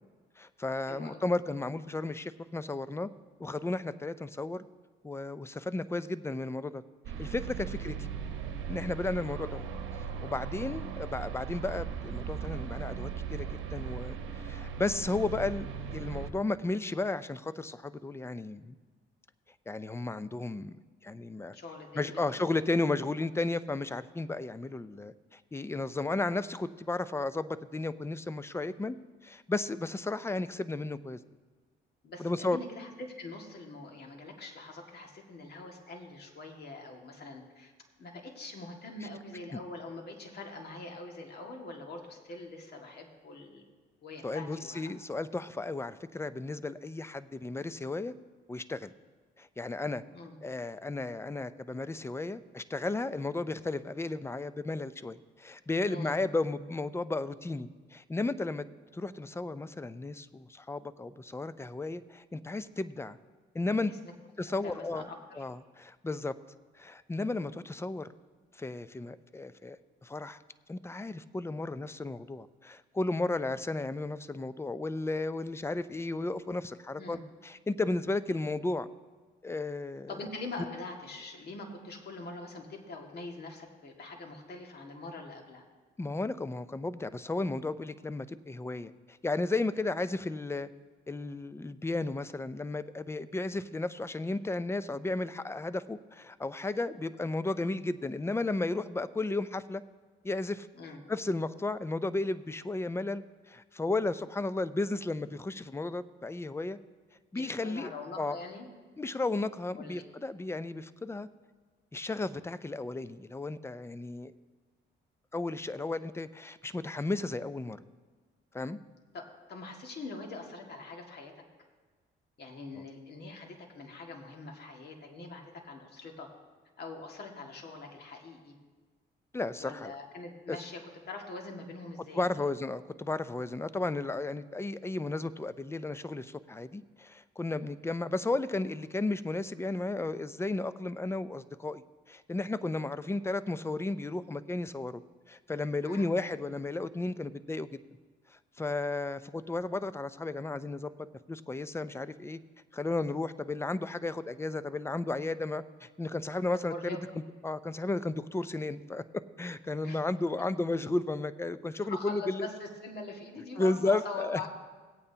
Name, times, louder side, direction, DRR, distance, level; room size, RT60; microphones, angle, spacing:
voice 1, 0.4-3.1 3.4-4.6 5.0-6.8 7.2-8.0 8.7-9.7 10.2-18.8 19.7-20.8 21.0-21.6 21.9-29.0 29.2-31.2 32.2-32.6 39.5-39.6 44.2-48.1 48.5-48.9 49.4-50.0 50.4-58.6 58.9-63.2 63.5-63.9 64.4-65.1 65.4-66.3 66.8-68.1 68.5-69.8 70.0-70.4 70.7-78.9 79.4-80.1 86.0-90.7 91.1-99.8 100.2-100.7 101.1-106.8 107.3-107.9 108.2-108.4 109.0-111.3 111.9-114.3 115.3-117.8 118.5-118.8 129.3-129.9 130.5-130.6 132.1-141.8 142.1-145.0 145.3-147.8 148.3-152.4 152.7-157.0 157.4-159.0 159.4-162.5 163.6-164.5, left 2 dB, 15° left, 14 dB, 0.4 m, -34 dB
voice 2, 0.9-1.2 7.8-8.0 21.5-22.6 32.0-37.7 38.0-43.6 44.0-44.9 50.1-50.4 55.9-56.2 64.5-65.4 77.0-77.2 80.1-85.6 100.8-101.0 107.3-108.7 109.8-110.1 119.1-119.2 119.5-121.3 122.4-126.3 126.8-128.5 129.6-132.5 145.8-146.1 156.7-157.0 159.8-160.0 161.8-164.5, left 3 dB, 55° left, 1 dB, 1.9 m, -43 dB
sound 1, 7.0-16.3, right 7 dB, 80° right, 0.9 m, -38 dB
18.5 x 8.7 x 2.8 m, 1.4 s
cardioid pair, 90°, 20 cm